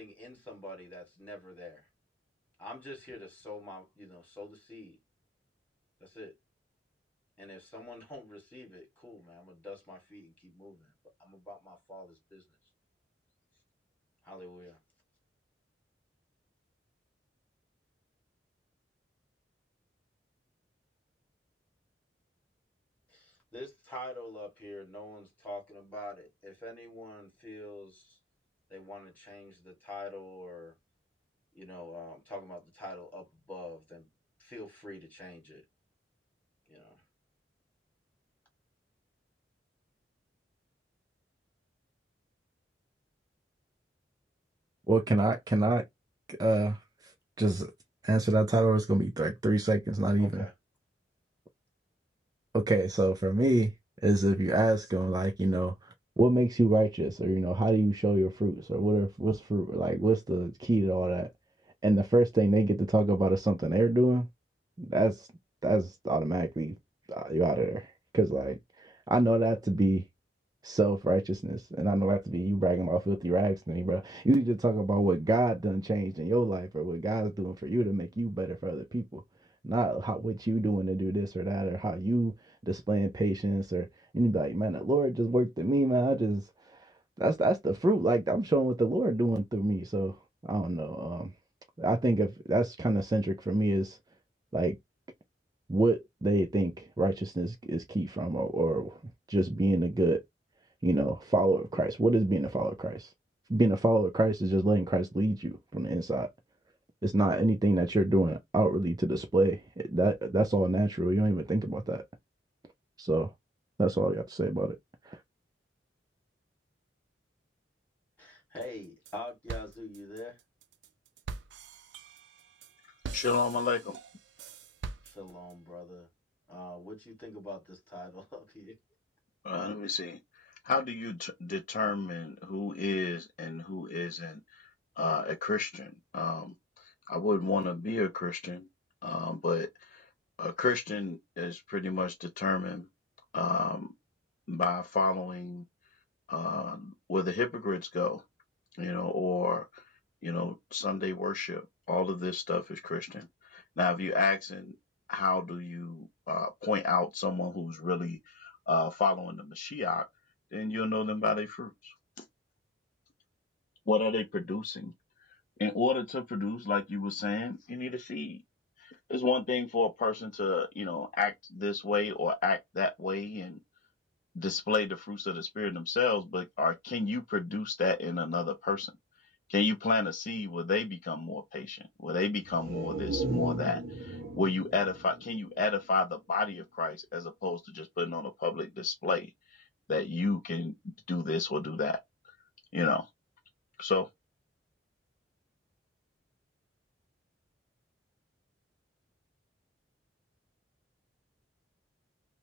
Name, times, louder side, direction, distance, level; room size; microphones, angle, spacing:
voice 1, 0.0-1.9 2.6-5.0 6.0-6.4 7.4-10.9 11.2-12.4 14.2-14.8 23.1-28.2 28.7-30.7 31.5-34.1 34.4-35.6 36.7-37.0 50.2-50.5 118.2-120.4 125.0-126.1 126.5-128.7, left 1 dB, 10° left, 1.7 m, -45 dB
voice 2, 44.9-45.8 46.3-46.8 47.0-47.1 47.4-47.7 48.0-50.3 52.5-53.7 54.0-61.3 61.8-64.3 64.8-65.3 65.6-66.7 67.1-70.0 70.6-79.2 79.6-82.3 82.6-83.9 84.1-86.4 86.7-86.9 87.2-90.2 90.4-91.3 91.8-94.0 94.5-94.8 95.7-99.0 99.3-100.2 100.8-103.1 103.5-106.3 107.0-112.0 113.0-113.3 113.8-114.8 115.0-115.2, right 2 dB, 20° right, 0.4 m, -27 dB
sound 1, 118.6-119.2 119.5-125.5, right 5 dB, 90° right, 0.4 m, -44 dB
voice 3, 123.1-124.0 129.4-130.2 130.6-134.7 135.0-136.5 137.1-138.7 139.0-140.0 140.4-142.9 143.3-143.9 144.5-145.6 146.3-148.2 148.8-149.8 150.2-151.6 151.9-153.3 153.5-154.8 155.1-160.0 160.5-161.9 163.9-164.9 165.6-168.4 168.8-173.6 174.4-178.9 179.5-189.3 189.9-190.7 191.1-192.0 192.7-193.1 193.8-194.1, left 4 dB, 45° left, 0.4 m, -31 dB
sound 2, 182.4-186.2 186.5-186.6, right 2 dB, 55° right, 0.7 m, -36 dB
3.0 x 2.1 x 2.7 m
head